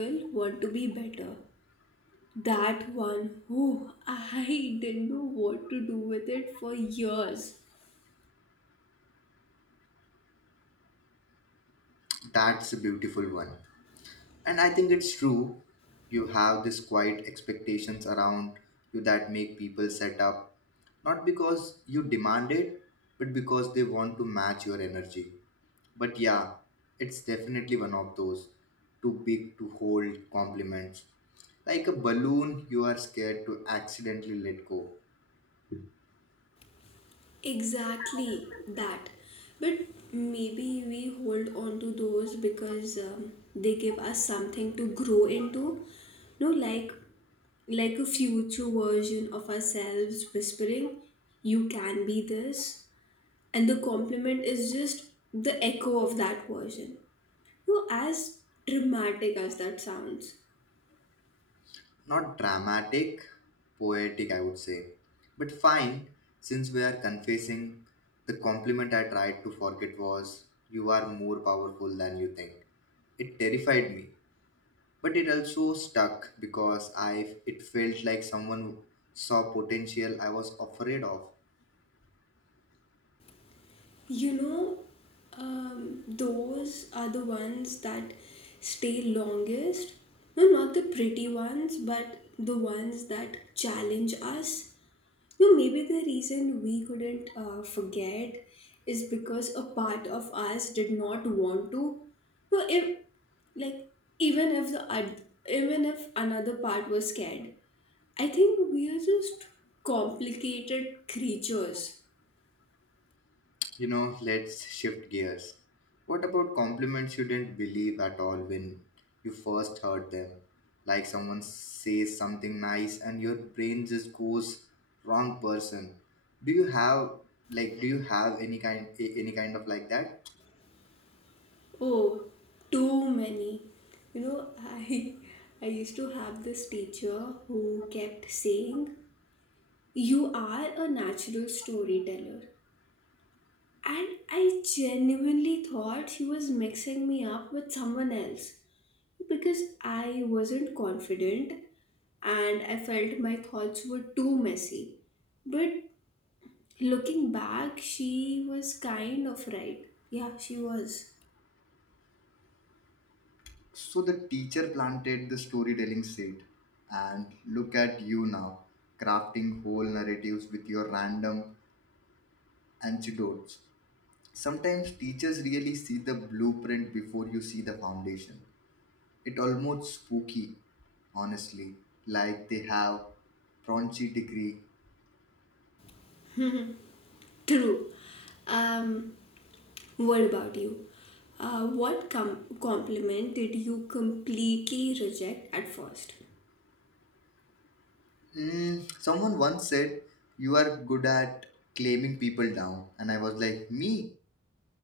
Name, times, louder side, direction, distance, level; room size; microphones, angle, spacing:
voice 1, 0.0-1.4 2.4-7.5 37.4-47.0 47.7-50.9 51.4-52.8 53.5-55.0 55.3-57.0 57.7-58.3 58.7-60.3 84.1-84.8 85.3-89.9 90.4-94.7 95.4-98.4 98.9-102.0 102.5-103.0 103.6-103.8 104.2-107.5 108.2-109.4 109.8-111.9 131.8-132.3 132.7-133.7 134.1-139.0 140.0-142.5 143.8-148.5 149.3-151.6 152.2-154.9 155.5-155.8 156.8-159.8 160.1-161.0 186.3-186.9 187.5-189.2 189.5-196.1, left 1 dB, 30° left, 3.5 m, -31 dB
voice 2, 12.2-13.5 14.0-14.2 14.4-15.5 16.1-18.5 18.9-20.3 21.0-22.7 23.2-25.3 26.0-26.5 27.0-28.4 29.0-30.9 31.7-34.8 35.7-35.8 38.0-38.2 62.1-63.3 63.8-64.8 65.4-66.1 66.4-67.7 68.3-70.4 70.7-72.5 73.2-74.1 75.0-78.7 79.2-81.2 113.8-115.5 116.1-118.8 119.2-120.3 120.9-124.6 125.0-125.9 126.4-127.1 127.5-130.1 163.7-166.3 166.9-168.5 169.0-171.4 172.8-173.4 174.3-178.4 179.2-180.5 181.1-181.7 182.1-183.0 183.6-184.6 198.3-199.9 200.4-201.3 201.7-204.0, left 2 dB, 80° left, 3.2 m, -30 dB
23.0 x 20.0 x 2.8 m
head